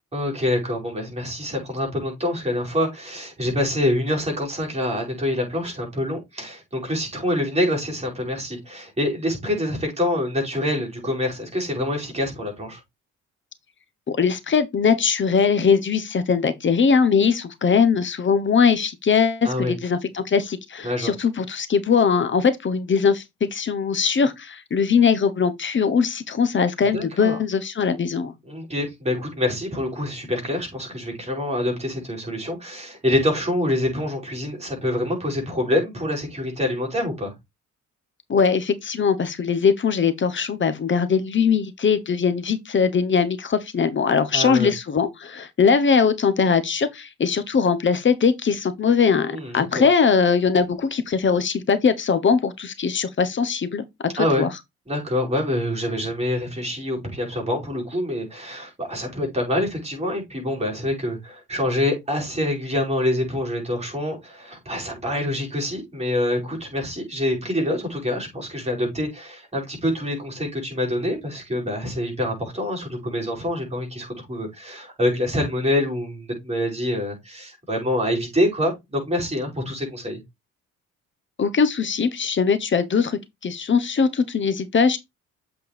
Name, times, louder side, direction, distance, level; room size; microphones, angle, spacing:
voice 1, 0.1-12.8 19.4-19.7 20.8-21.1 26.8-27.4 28.5-37.3 44.3-44.7 49.3-49.9 54.2-54.5 54.9-80.2, left 1 dB, 20° right, 5.1 m, -26 dB
voice 2, 14.1-28.3 38.3-53.8 54.4-54.5 81.4-85.0, left 6 dB, 40° left, 1.1 m, -21 dB
7.9 x 4.5 x 3.4 m
cardioid pair, 90°, 30 cm